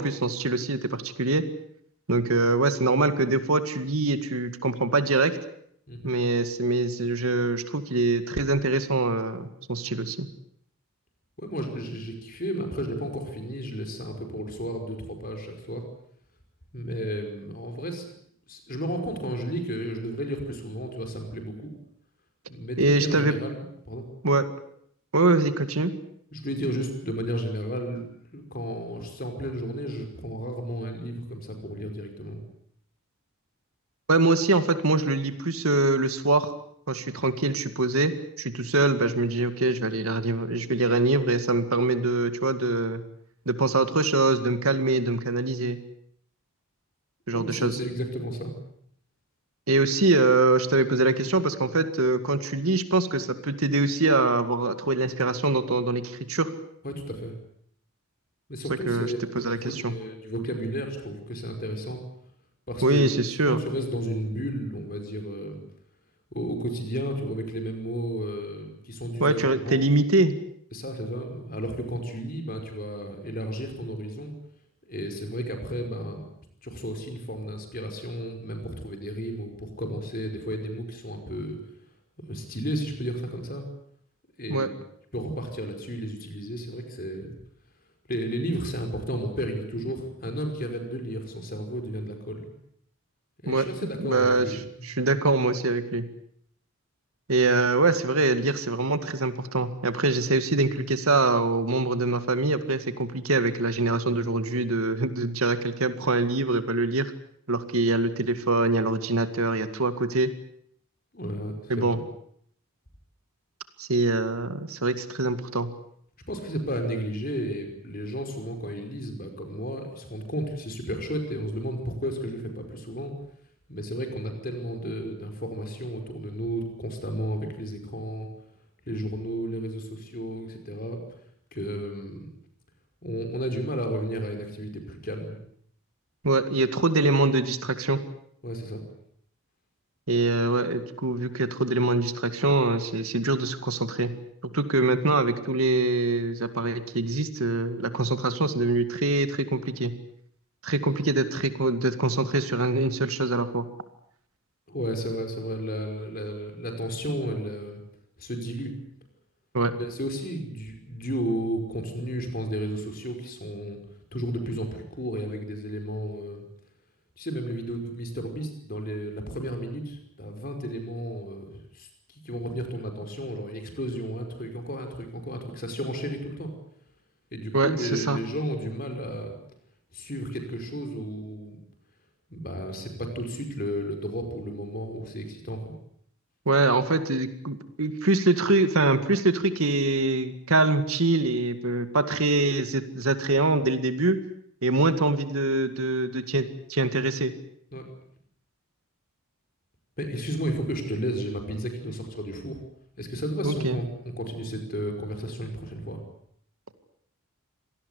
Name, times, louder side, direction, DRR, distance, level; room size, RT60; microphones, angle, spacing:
voice 1, 0.0-1.4 2.1-5.4 6.0-10.3 22.8-23.3 24.2-24.4 25.1-25.9 34.1-36.5 36.9-43.0 43.5-45.8 47.3-47.8 49.7-56.5 58.9-59.9 62.8-63.6 69.2-70.4 84.5-84.7 93.5-94.5 94.8-96.1 97.3-107.1 107.5-110.3 111.7-112.0 113.8-115.7 136.2-138.0 140.1-144.1 144.4-149.9 150.6-153.7 159.5-159.7 177.5-178.2 186.5-194.2 194.6-197.3 203.4-203.8, right 2 dB, 90° right, 11 dB, 2.1 m, -24 dB
voice 2, 11.4-15.8 16.7-18.1 18.5-21.7 22.5-24.1 26.3-32.4 47.3-48.5 56.8-57.3 58.5-62.0 62.7-63.1 63.4-65.6 66.3-69.8 70.7-74.3 74.9-76.2 76.6-81.6 82.3-83.6 84.4-84.8 85.1-87.4 88.1-92.5 93.4-94.6 111.1-112.0 116.3-123.1 123.7-128.3 128.9-131.0 131.5-132.3 133.0-135.4 138.4-138.8 154.7-157.8 158.2-158.7 159.6-163.8 164.1-166.4 167.2-176.5 177.3-179.4 179.9-181.6 182.3-185.8 197.7-197.9 200.0-202.6 203.0-206.0, equal, 40° left, 6 dB, 5.2 m, -33 dB
26.5 x 18.5 x 8.2 m, 0.65 s
head